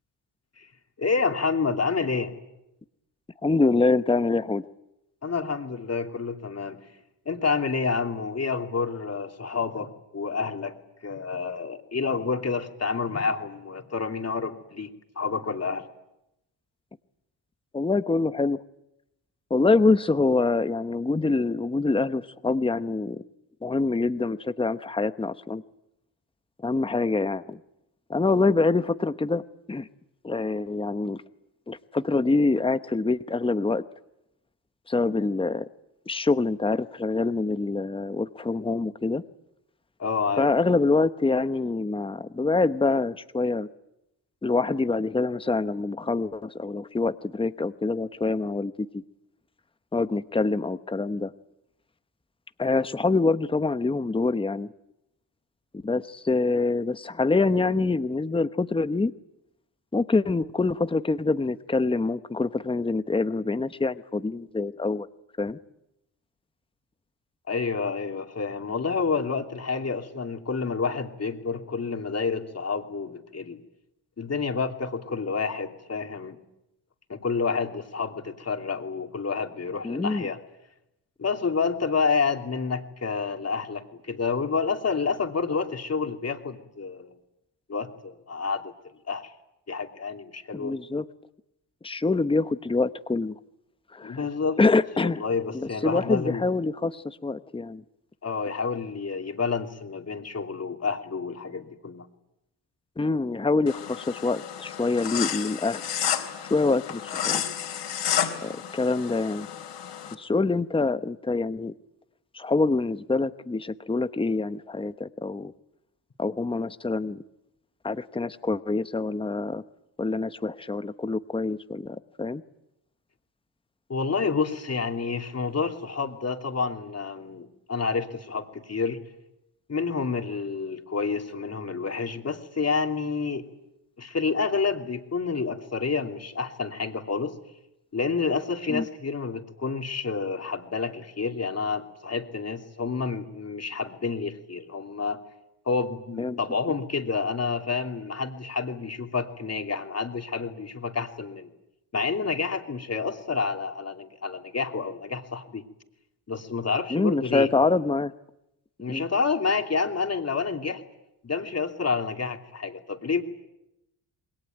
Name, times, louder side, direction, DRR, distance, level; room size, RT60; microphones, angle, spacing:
voice 1, 1.0-2.3 5.2-6.8 7.2-10.7 11.0-14.9 15.2-15.9 40.0-40.5 67.5-73.6 74.2-76.4 77.1-80.4 81.2-87.1 87.7-88.7 89.1-89.3 89.7-90.7 94.0-94.6 95.0-96.4 98.2-102.0 123.9-129.0 129.7-133.5 134.0-137.3 137.9-145.2 145.7-151.5 151.9-155.6 156.3-157.5 158.8-160.8 161.2-163.2, left 5 dB, 35° left, 5 dB, 2.9 m, -29 dB
voice 2, 3.4-4.7 17.7-18.6 19.5-23.2 23.6-25.6 26.6-27.6 28.1-29.4 29.7-29.9 30.2-31.2 31.7-33.8 34.9-35.7 36.1-39.2 40.4-43.7 44.4-49.0 49.9-51.3 52.6-54.7 55.7-59.1 59.9-65.1 65.4-65.6 79.8-80.3 90.5-91.0 91.8-93.4 93.9-94.3 94.6-95.2 95.5-97.8 103.0-105.8 106.5-107.4 108.4-109.5 110.1-111.7 112.3-115.5 116.2-117.2 117.8-119.6 120.0-122.4 138.7-138.8 146.2-146.4 156.9-158.1 158.9-159.0, left 3 dB, 10° left, 12 dB, 0.9 m, -25 dB
sound 1, 103.7-110.1, left 9 dB, 75° left, 4.3 m, -31 dB
27.0 x 21.5 x 9.3 m, 0.88 s
cardioid pair, 100°, 42 cm